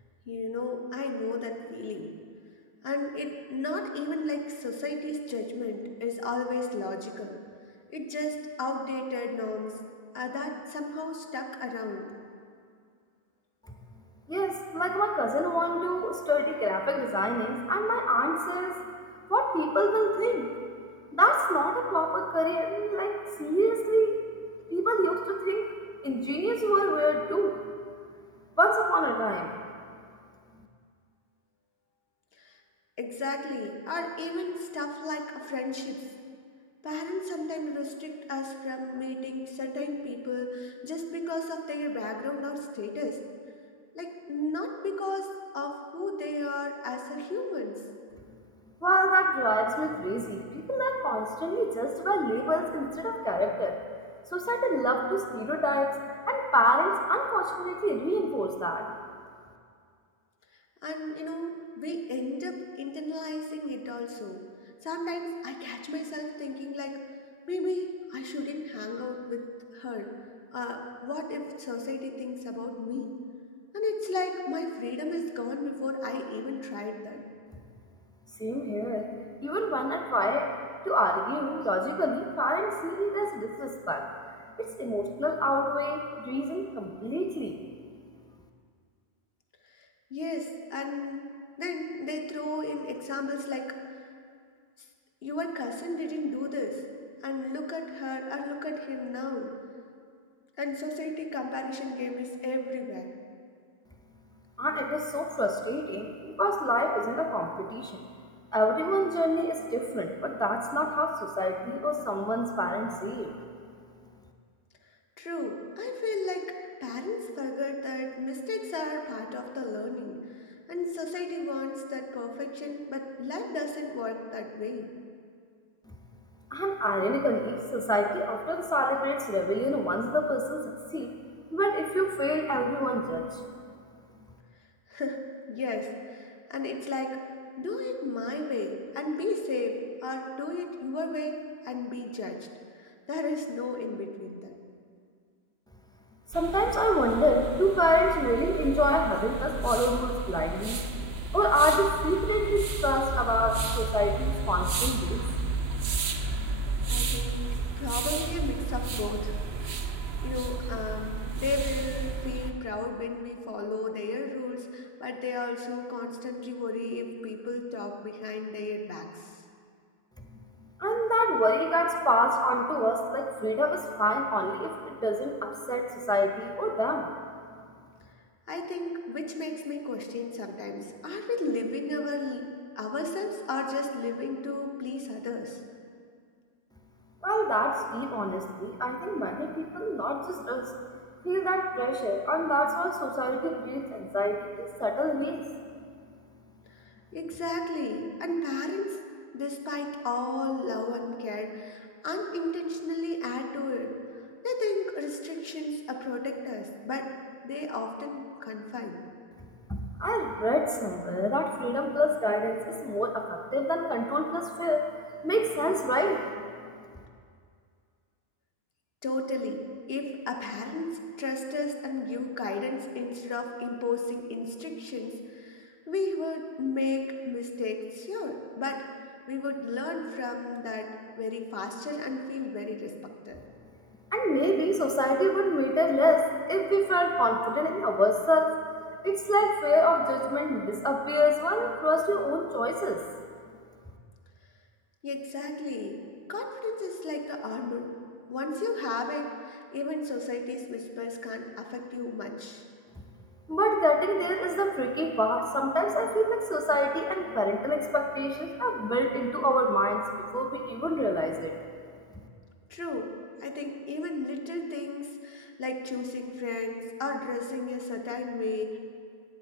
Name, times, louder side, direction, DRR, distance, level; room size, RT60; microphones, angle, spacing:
voice 1, 0.3-2.1 2.8-7.4 7.9-9.8 10.1-12.1 32.4-32.6 33.0-36.1 36.8-43.2 43.9-45.3 45.5-47.8 60.8-64.4 64.8-67.0 67.5-69.4 69.7-70.1 70.5-73.2 73.7-77.2 89.8-91.3 91.6-93.8 94.8-94.9 95.2-96.8 97.2-99.5 100.6-103.1 115.2-124.9 134.9-137.3 137.6-142.5 142.8-144.6 156.9-159.9 160.2-169.4 178.5-182.5 182.8-185.6 196.7-199.0 199.3-207.1 207.4-209.0 219.0-219.6 219.9-228.8 229.3-230.9 231.2-233.4 245.0-246.0 246.3-247.9 248.3-252.6 262.7-263.1 263.4-268.8, left 3 dB, 65° left, 4 dB, 1.1 m, -34 dB
voice 2, 14.3-18.8 19.3-20.5 21.1-24.2 24.7-25.7 26.0-27.6 28.6-29.5 48.8-53.8 54.3-55.9 56.3-58.9 78.4-79.1 79.4-80.5 80.8-84.1 84.6-87.6 104.6-108.0 108.5-113.3 126.5-131.1 131.5-133.4 146.3-150.8 151.3-155.2 170.2-170.4 170.8-177.1 187.2-190.7 191.2-195.4 209.7-214.9 215.2-216.5 234.1-238.6 239.0-243.0 253.5-261.5, equal, 5° left, 3 dB, 0.5 m, -27 dB
sound 1, 146.3-162.5, right 4 dB, 70° right, 0.9 m, -32 dB
10.0 x 8.6 x 4.6 m, 2.2 s
omnidirectional pair, 1.1 m